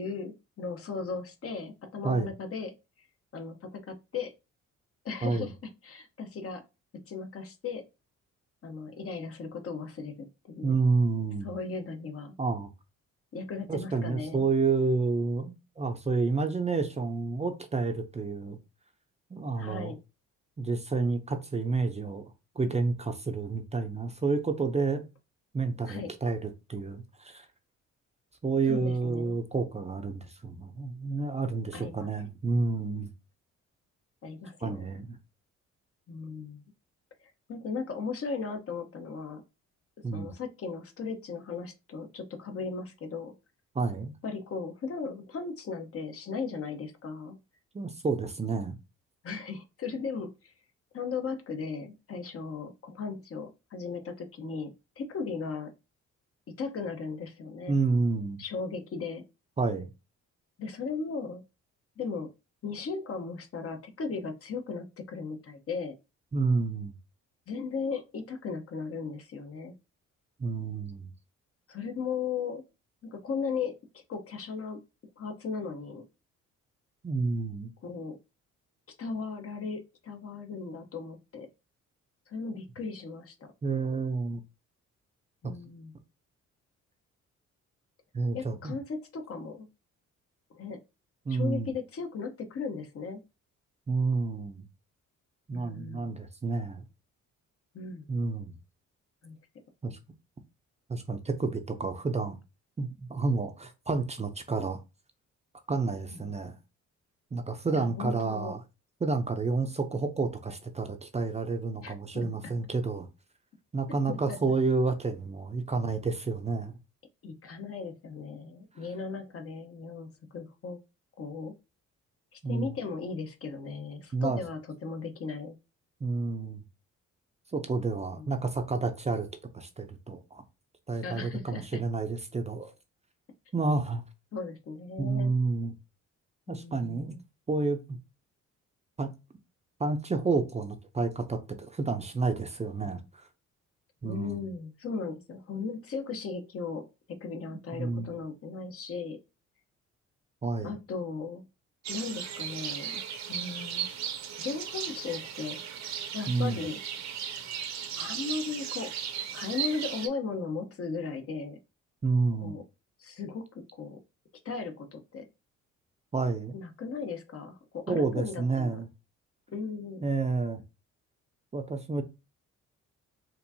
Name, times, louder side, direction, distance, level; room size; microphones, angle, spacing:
voice 1, 0.0-2.8 3.3-4.3 5.0-6.6 7.1-7.8 8.6-10.8 11.4-12.3 13.3-14.4 19.6-20.0 25.8-26.1 28.7-29.3 31.7-32.1 34.2-34.9 36.1-36.6 37.2-39.4 40.1-43.3 44.2-47.4 49.2-50.5 50.9-55.7 56.6-57.8 58.4-59.2 60.6-61.4 62.0-62.3 62.6-65.9 67.5-69.8 71.7-72.6 73.0-74.8 75.2-76.1 77.8-78.2 78.9-81.5 82.3-83.5 85.4-85.9 88.3-89.7 90.5-90.8 91.3-93.2 95.5-96.1 97.7-98.1 99.2-99.4 106.1-106.3 107.7-108.6 111.8-112.3 114.1-114.4 117.2-120.8 121.2-121.5 122.3-125.5 128.1-128.3 131.0-131.8 134.3-135.3 136.5-137.2 144.0-149.2 150.6-151.4 151.9-153.0 153.3-153.9 154.4-155.6 156.1-156.8 158.0-158.9 159.3-161.6 162.4-162.6 163.0-164.0 164.4-165.3 166.5-168.8 169.5-170.0, left 5 dB, 50° left, 0.9 m, -37 dB
voice 2, 10.6-11.5 12.4-12.7 13.7-18.6 19.3-19.9 20.6-22.2 22.6-25.1 25.5-27.5 28.4-33.1 34.6-35.1 40.0-40.3 43.7-44.1 47.7-48.8 57.7-58.4 59.6-59.9 66.3-66.9 70.4-71.1 77.0-77.7 83.6-84.4 88.1-88.8 91.3-91.7 93.9-94.7 95.5-96.8 98.1-98.5 99.8-100.0 100.9-102.4 102.8-104.8 105.7-106.6 107.3-108.6 109.0-113.1 113.7-116.8 122.4-122.7 124.1-124.4 126.0-126.6 127.5-129.3 129.5-130.4 130.9-132.7 133.5-134.0 135.0-135.7 136.5-137.2 137.5-138.0 139.0-139.1 139.8-141.4 141.7-143.3 144.0-144.4 147.5-148.1 150.4-150.7 156.3-156.6 162.0-162.6 166.1-166.6 167.9-168.9 170.0-170.6 171.5-172.0, right 4 dB, 20° right, 0.6 m, -30 dB
sound 1, 151.8-160.1, right 9 dB, 65° right, 0.8 m, -36 dB
4.4 x 2.6 x 2.7 m
cardioid pair, 90°, 30 cm